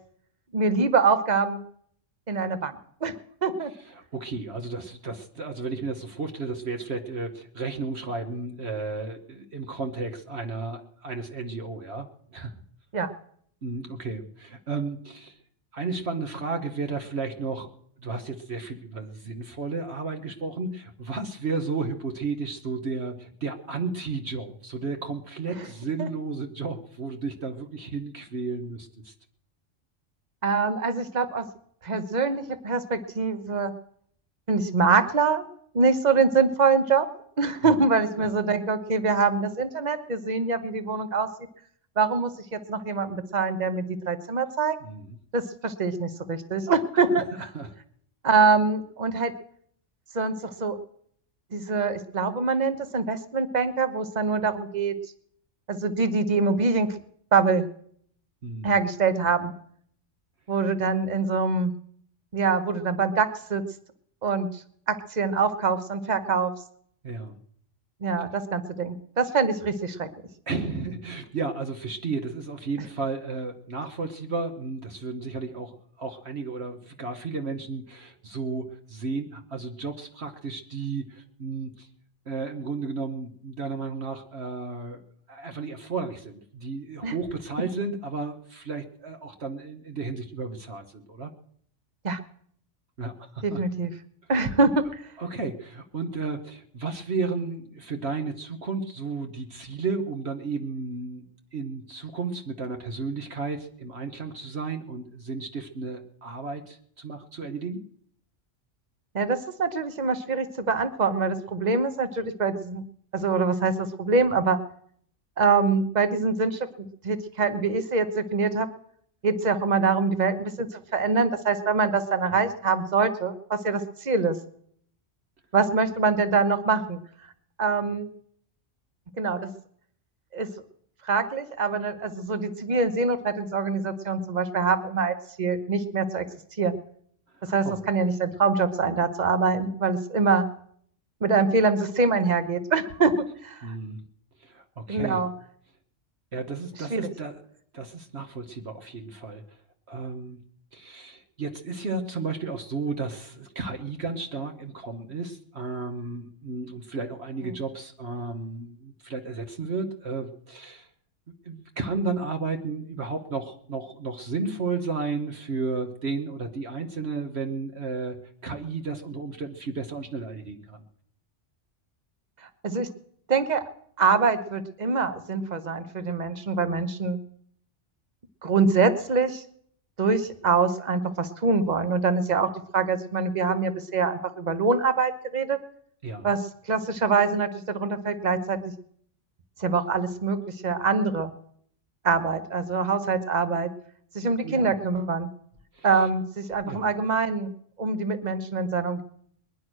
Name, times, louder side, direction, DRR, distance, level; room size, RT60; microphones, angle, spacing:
voice 1, 0.5-1.6 2.3-3.1 3.4-3.7 12.9-13.1 26.0-26.1 30.4-31.5 31.8-33.7 34.5-35.4 35.7-37.1 37.4-41.3 42.0-44.8 45.3-47.2 48.2-49.3 50.1-50.8 51.5-55.0 55.7-56.9 57.3-57.7 58.6-59.5 60.5-61.7 62.3-63.6 64.2-66.5 68.0-70.1 87.0-87.1 92.0-92.2 93.4-93.9 94.3-95.0 109.1-112.8 113.1-114.6 115.4-116.7 117.0-118.7 119.2-124.4 125.5-127.0 127.6-128.1 129.2-129.5 130.3-130.5 131.0-136.3 136.6-136.8 137.4-140.4 141.2-143.7 144.9-145.3 146.9-147.1 172.6-172.9 173.3-173.6 174.0-177.2 178.4-179.4 180.0-185.6 186.2-186.4 186.7-188.7 189.6-191.3 192.0-193.7 194.1-195.3 195.8-197.5 197.8-199.0, right 4 dB, 35° right, 11 dB, 1.2 m, -24 dB
voice 2, 3.8-12.5 13.6-15.4 15.7-17.7 18.0-29.1 37.6-37.7 38.2-38.3 44.8-45.2 47.1-47.2 47.5-47.8 58.4-58.7 67.0-67.4 70.5-81.9 82.3-85.0 85.3-91.3 93.0-93.6 95.2-101.2 101.5-107.8 122.3-122.4 137.3-137.8 143.6-144.0 144.4-145.2 146.3-147.4 147.7-149.6 149.9-150.4 150.7-160.9 161.4-170.8 186.0-186.3 194.4-194.8 195.7-196.1 196.7-196.9, right 4 dB, 60° right, 5 dB, 1.4 m, -33 dB
21.5 x 10.5 x 6.3 m, 0.65 s
omnidirectional pair, 1.3 m